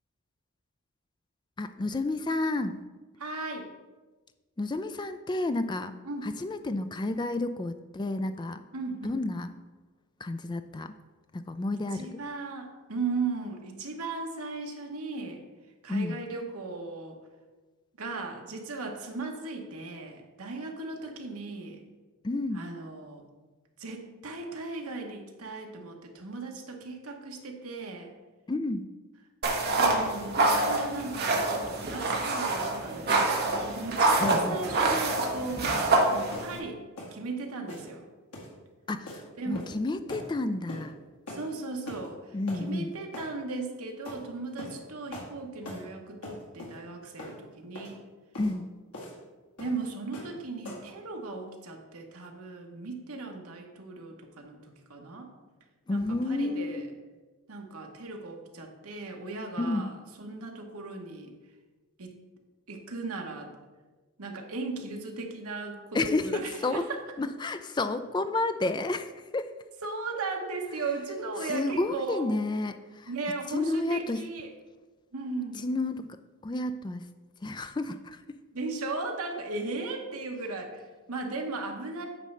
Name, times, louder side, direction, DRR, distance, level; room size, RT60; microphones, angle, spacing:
voice 1, 1.6-2.8 4.6-5.9 6.2-8.6 9.0-9.5 10.2-10.9 11.3-12.2 15.9-16.2 22.2-22.6 28.5-28.9 34.2-34.6 38.9-40.9 42.3-42.9 48.4-48.7 55.9-56.9 59.6-59.9 65.9-66.8 67.2-69.5 71.4-73.1 73.5-74.2 75.6-76.2 76.4-77.1 77.4-78.2, left 2 dB, 20° left, 10 dB, 0.3 m, -31 dB
voice 2, 3.2-3.7 6.0-6.2 8.7-9.2 11.9-15.4 15.8-17.2 18.0-21.8 22.5-23.2 23.8-28.1 29.7-33.4 33.7-36.8 37.1-38.0 39.4-39.7 41.3-48.0 49.6-55.3 55.9-56.9 57.5-59.9 60.2-61.3 62.0-62.1 62.7-63.5 64.2-67.0 69.8-72.3 73.1-74.5 75.1-75.6 78.5-82.1, right 3 dB, 75° right, 2 dB, 1.1 m, -37 dB
sound 1, 29.4-36.6, right 2 dB, 45° right, 1.1 m, -26 dB
sound 2, 33.5-33.8 34.2-34.4 34.8-35.1 35.6-35.8 36.3-36.5 37.0-37.2 37.7-38.0 38.3-38.5 39.1-39.2 39.5-39.8 40.1-40.3 40.7-40.9 41.3-41.5 41.9-42.1 42.5-42.6 43.1-43.3 44.1-44.2 44.6-44.8 45.1-45.3 45.6-45.9 46.2-46.8 47.2-47.4 47.7-47.9 48.3-48.5 48.9-49.2 49.6-49.8 50.1-50.3 50.6-50.9, left 1 dB, 90° left, 2.0 m, -41 dB
9.1 x 3.2 x 6.3 m, 1.3 s
head